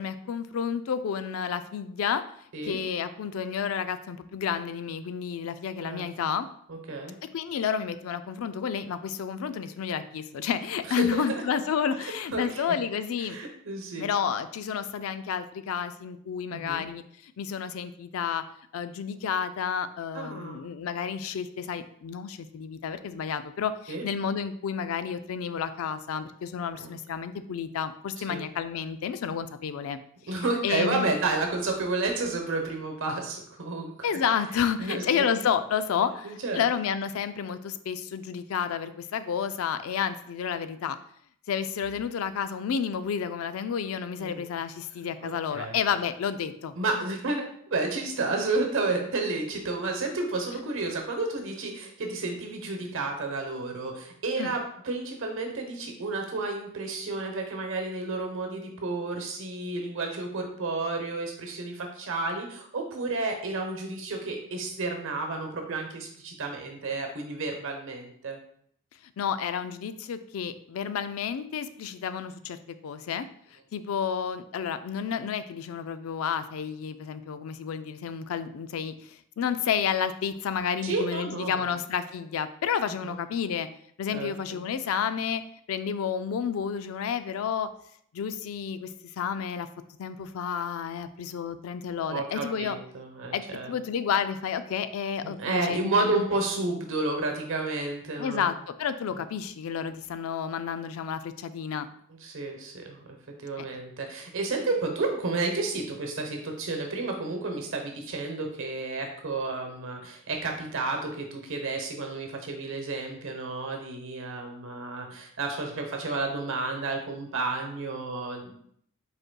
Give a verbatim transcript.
Me confronto con la figlia Sì. che appunto il mio ragazzo è un po' più grande di me, quindi la figlia che ha la mia Eh. età, Okay. e quindi loro mi mettevano a confronto con lei, ma questo confronto nessuno gliel'ha chiesto, ceh l'hanno fatto da solo da soli Okay. così. Eh, sì. Però ci sono stati anche altri casi in cui Mh-mh. magari mi sono sentita, uhm, giudicata, Ah. uhm, magari in scelte sai non scelte di vita perché è sbagliato, però nel Sì. modo in cui magari io tenevo la casa, perché io sono una persona estremamente pulita, forse Sì. maniacalmente, ne sono consapevole. Okay, E vabbè dai, la consapevolezza è sempre il primo passo comunque. Esatto, ceh io lo Sì. so, lo so. Loro mi Certo. hanno sempre molto spesso giudicata per questa cosa e anzi ti dirò la verità, se avessero tenuto la casa un minimo pulita come la tengo io, non mi sarei Mh. presa la cistite a casa loro. E Okay. vabbè, l'ho detto. Ma beh, ci sta assolutamente, è lecito. Ma senti un po', sono curiosa, quando tu dici che ti sentivi giudicata da loro, Mh. era principalmente dici una tua impressione perché magari nei loro modi di porsi, linguaggio corporeo, espressioni facciali, oppure era un giudizio che esternavano proprio anche esplicitamente, quindi verbalmente? No, era un giudizio che verbalmente esplicitavano su certe cose, tipo allora non non è che dicevano proprio: "Ah, sei" per esempio, come si vuol dire, "sei un cal sei non sei all'altezza magari di Sì, come no, noi giudichiamo no. nostra figlia", però lo facevano Mh-mh. capire. Per esempio io facevo Certo. un esame, prendevo un buon voto, dicevano: "Eh, però Giusy quest'esame l'ha fatto tempo fa e ha preso trenta e Ho lode". E tipo io capito, eh e tipo tu certo. li guardi e fai: "Okay, e Mh, okay, eh, in ceh" modo un po' subdolo praticamente, no? Esatto, però tu lo capisci che loro ti stanno mandando diciamo la frecciatina. Sì, sì, Eh. effettivamente. E senti un po', tu come hai gestito questa situazione? Prima comunque mi stavi dicendo che ecco, uhm, è capitato che tu chiedessi quando mi facevi l'esempio, no, di, uhm, la sua che faceva la domanda al compagno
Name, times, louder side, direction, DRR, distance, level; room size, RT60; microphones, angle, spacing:
voice 1, 0.0-2.2 2.6-6.5 7.3-13.4 14.0-18.4 18.7-30.0 30.6-31.2 34.0-41.0 41.5-46.7 54.4-54.5 69.2-73.3 73.7-83.7 84.0-85.4 85.7-87.7 88.1-89.7 90.0-92.8 93.3-96.2 98.2-101.9 103.6-103.7, left 7 dB, 75° left, 11 dB, 0.3 m, -30 dB
voice 2, 6.7-7.2 10.9-11.3 12.3-12.6 13.2-14.1 16.5-16.8 20.1-20.6 23.9-24.0 26.8-26.9 28.2-28.4 30.3-33.9 34.8-35.2 36.2-36.6 44.2-44.4 45.2-45.8 46.7-68.4 80.8-81.7 83.0-83.2 84.1-84.6 92.1-93.7 95.2-98.5 102.2-118.6, right 3 dB, 65° right, 3 dB, 1.0 m, -31 dB
5.2 x 4.2 x 2.2 m, 0.65 s
head